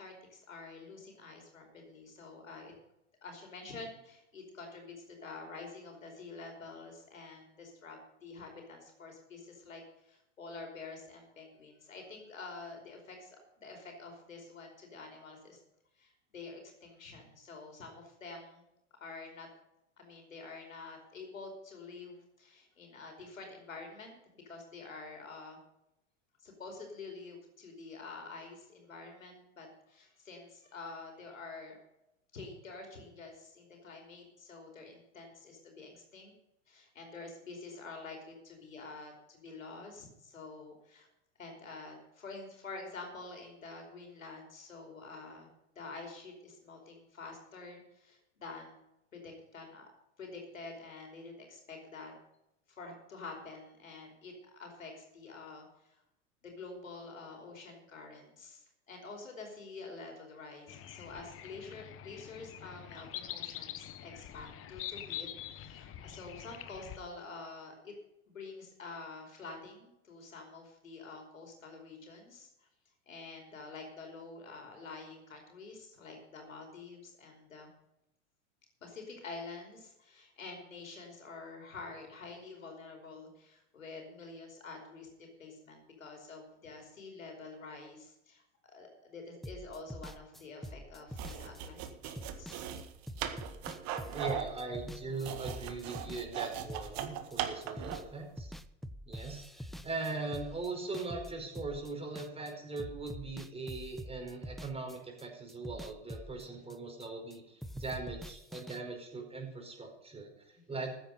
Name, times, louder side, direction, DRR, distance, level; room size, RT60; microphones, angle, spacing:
voice 1, 0.0-2.7 3.2-15.6 16.0-18.6 19.0-19.5 20.0-25.6 26.4-31.8 32.3-36.3 36.7-41.1 41.4-48.7 49.1-49.9 50.2-52.1 52.7-56.0 56.4-67.9 68.3-72.5 73.1-77.7 78.8-92.7 95.0-95.3 106.3-106.6 110.5-110.8, left 3 dB, 85° left, 3 dB, 5.0 m, -48 dB
sound 1, 60.7-67.0, left 11 dB, 35° left, 1.1 m, -45 dB
sound 2, 89.4-98.1 98.4-102.5 102.8-105.2 105.5-107.4 107.6-108.8, equal, ahead, 0.6 m, -46 dB
sound 3, 91.1-98.1, right 10 dB, 45° right, 1.8 m, -39 dB
voice 2, 94.1-98.5 99.1-110.3 110.7-110.9, right 3 dB, 15° right, 2 dB, 4.8 m, -40 dB
14.5 x 9.9 x 5.5 m, 0.87 s
hypercardioid pair, 95°, 39 cm